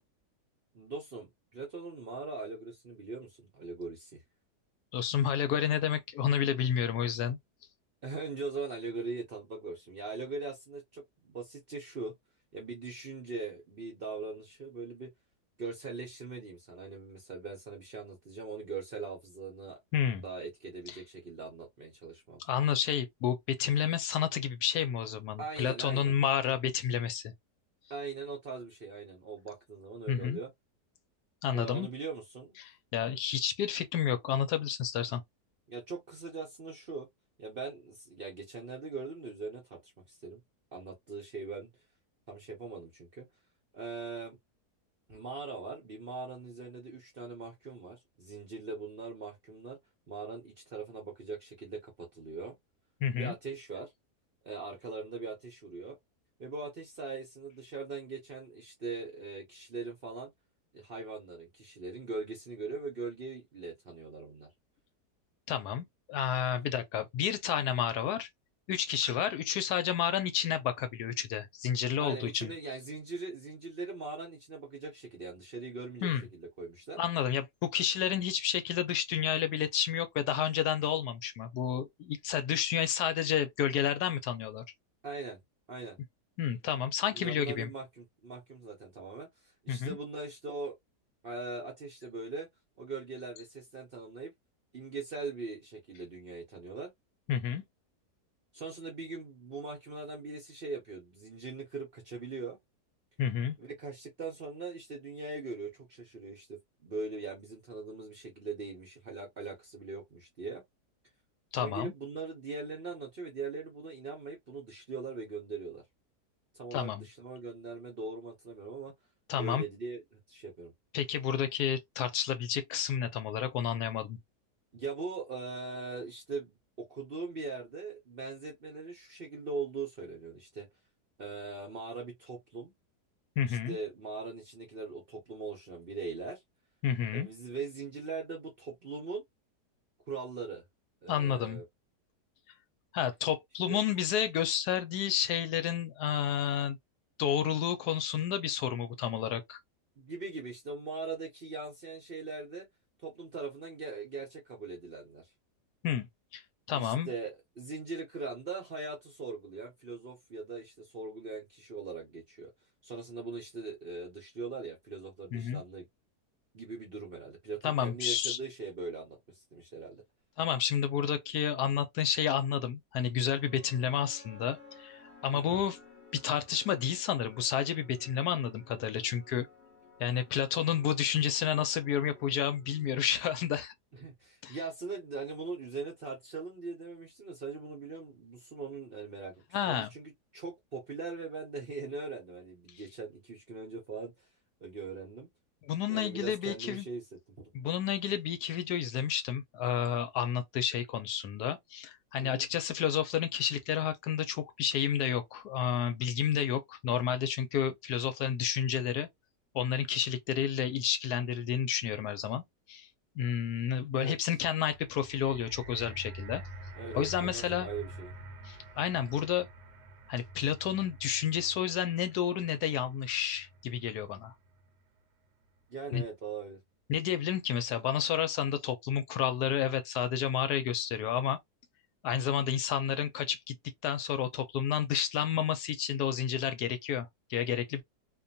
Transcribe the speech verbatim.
Dostum, Platon'un mağara alegorisini biliyor musun? Alegorisi. Dostum alegori ne demek onu bile bilmiyorum o yüzden. Önce o zaman alegoriyi tanıtmak başlayayım. Ya alegori aslında çok basitçe şu. Ya bir düşünce, bir davranışı böyle bir görselleştirme diyeyim sana. Hani mesela ben sana bir şey anlatacağım, onu görsel hafızanı Hmm. daha etki edebilecek şekilde anlatmaya çalışmam. Anla şey bu betimleme sanatı gibi bir şey mi o zaman? Aynen Platon'un aynen. mağara betimlemesi. Aynen o tarz bir şey aynen. O baktığın zaman Hı öyle hı, oluyor. Ee, onu anladım. biliyor musun? Ya hiçbir fikrim yok. Anlatabilirsin istersen. Ya çok kısaca aslında şu. Ya ben ya geçenlerde gördüm de üzerine tartışmak isterim. Anlattığı şey ben tam şey yapamadım çünkü. Ee, mağara var. Bir mağaranın üzerinde de üç tane mahkum var. Zincirle bunlar mahkumlar mağaranın iç tarafına bakacak şekilde kapatılıyor. Hı Bir hı. ateş var. Ee, arkalarında bir ateş vuruyor. Ve bu ateş sayesinde dışarıdan geçen işte e, kişilerin falan e, hayvanların, kişilerin gölgesini görüyor ve gölgeyle tanıyorlar onlar. Tamam. Aa, bir dakika. Bir tane mağara var. Üç kişi var. Üçü sadece mağaranın içine bakabiliyor. Üçü de. Zincirli Aynen olduğu için. içine yani zinciri zincirleri mağaranın içine bakacak şekilde yani dışarıyı görmeyecek Hmm, şekilde koymuşlar. anladım. Ya bu kişilerin hiçbir şekilde dış dünyayla bir iletişimi yok ve daha önceden de olmamış mı? Bu dış dünyayı sadece gölgelerden mi tanıyorlar? Aynen. Aynen. Hmm, tamam. Sanki Bunlar, biliyor bunlar bir gibiyim. mahkum mahkum zaten tamamen. Hı hı. İşte bunlar işte o e, ateşle böyle o gölgeler ve sesten tanımlayıp imgesel bir şekilde dünyayı tanıyorlar. Hı hı. Sonrasında bir gün bu mahkumlardan birisi şey yapıyor. Zincirini kırıp kaçabiliyor. Hı hı. Ve kaçtıktan sonra işte dünyayı görüyor. Çok şaşırıyor işte böyle yani bizim tanıdığımız bir şekilde değilmiş. Hala alakası bile yokmuş diye. Sonra Tamam. gelip bunları diğerlerine anlatıyor ve diğerleri buna inanmayıp bunu dışlıyorlar ve gönderiyorlar. Tam olarak Tamam. dışlama gönderme doğru mu hatırlamıyorum ama Tamam. öyle diye şey yapıyorum. Peki buradaki tartışılabilecek kısım ne tam olarak onu anlayamadım. Ya bu eee, işte okuduğum bir yerde benzetmelerin şu şekilde olduğu söyleniyor. İşte eee, mağara bir toplum. Hı hı. İşte mağaranın içindekiler o toplumu oluşturan bireyler. Hı hı. E, biz- ve zincirlerde bu toplumun kuralları. Anladım. Eee, Ha, işte toplumun bize gösterdiği şeylerin eee, doğruluğu konusunda bir soru mu bu tam olarak? gibi gibi işte o mağaradaki yansıyan şeyler de toplum tarafından ge- gerçek kabul edilenler. Hı, tamam. İşte zinciri kıran da hayatı sorgulayan filozof ya da işte sorgulayan kişi olarak geçiyor. Sonrasında bunu işte e, dışlıyorlar ya filozoflar Hı hı. dışlandığı gibi bir durum herhalde. Platon Tamam. kendi yaşadığı şeye böyle anlatmak istemiş herhalde. Tamam, şimdi buradaki anlattığın şeyi anladım. Hani güzel bir betimleme aslında. Hı Ama hı. bu bir tartışma değil sanırım. Bu sadece bir betimleme anladığım kadarıyla. Çünkü yani Platon'un bu düşüncesine nasıl bir yorum yapacağımı bilmiyorum şu anda. Ya aslında hani bunun üzerine tartışalım diye dememiştim de sadece bunu biliyor musun onun hani merak etmiştim. Bence Ha, çünkü çok popüler ve ben de yeni öğrendim. Hani geçen iki üç gün önce falan öğrendim. bununla Böyle biraz ilgili bir kendimi iki şey hissettim. bununla ilgili bir iki video izlemiştim. Ee, anlattığı şey konusunda. Hı Hani hı. açıkçası filozofların kişilikleri hakkında çok bir şeyim de yok. Ee, bilgim de yok. Normalde çünkü filozofların düşünceleri onların kişilikleriyle ilişkilendirildiğini düşünüyorum her zaman. Hmm, böyle hepsinin Evet. kendine ait bir profili oluyor çok özel bir şekilde. Evet O evet yüzden onlar çok mesela ayrı bir şey. aynen burada hani Platon'un düşüncesi o yüzden ne doğru ne de yanlış gibi geliyor bana. Yani Hani evet olabilir. ne diyebilirim ki mesela bana sorarsan da toplumun kuralları evet sadece mağarayı gösteriyor ama aynı zamanda insanların kaçıp gittikten sonra o toplumdan dışlanmaması için de o zincirler gerekiyor. Diye gerekli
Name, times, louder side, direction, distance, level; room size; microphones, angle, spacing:
voice 1, 0.7-4.1 8.0-12.1 12.5-15.1 15.6-19.8 20.2-22.4 25.4-26.2 27.9-30.5 31.5-32.6 35.7-37.1 37.4-40.4 40.7-41.7 42.3-43.3 43.7-44.4 45.1-49.8 50.1-52.5 53.2-53.9 54.4-56.0 56.4-60.3 60.7-64.5 72.0-77.0 85.0-85.4 85.7-86.0 87.1-90.7 91.2-92.5 92.8-94.3 94.7-96.9 98.5-102.6 103.6-110.6 111.6-115.8 116.5-118.9 119.4-120.7 124.7-130.7 131.2-132.7 133.5-136.4 137.1-139.2 140.1-140.6 141.0-141.6 143.7-143.8 150.0-152.6 153.0-155.3 156.7-162.5 162.8-165.9 166.5-170.0 175.3-175.6 183.9-189.3 189.6-194.3 194.6-195.3 195.9-197.0 197.4-197.5 202.2-202.5 213.9-214.2 216.7-218.1 225.7-226.6, right 4 dB, 50° right, 0.7 m, -41 dB
voice 2, 4.9-7.4 19.9-20.2 20.9-21.0 22.4-27.3 30.1-30.4 31.4-31.9 32.6-35.2 53.0-53.3 65.5-68.3 68.7-72.5 76.0-76.2 77.0-84.6 86.4-87.7 89.7-90.0 97.3-97.6 103.2-103.5 111.5-111.9 116.7-117.1 119.3-119.6 120.9-124.2 133.4-133.8 136.8-137.3 141.1-141.6 142.9-146.8 147.2-149.6 155.8-156.1 156.3-156.4 156.7-157.1 165.3-165.6 167.6-168.4 170.4-175.8 176.1-179.5 180.0-183.7 184.4-184.6 189.5-189.9 195.7-196.9 197.5-209.1 209.5-212.4 212.7-212.9 213.2-216.4 216.9-217.7 218.4-219.5 220.1-224.3 225.9-226.0 226.9-231.4 232.0-233.6 233.8-237.8, left 9 dB, 75° left, 1.1 m, -30 dB
sound 1, 173.4-183.6, left 4 dB, 45° left, 1.1 m, -56 dB
sound 2, 214.6-224.8 225.6-225.7, right 1 dB, 75° right, 1.1 m, -48 dB
2.6 x 2.2 x 2.6 m
omnidirectional pair, 1.8 m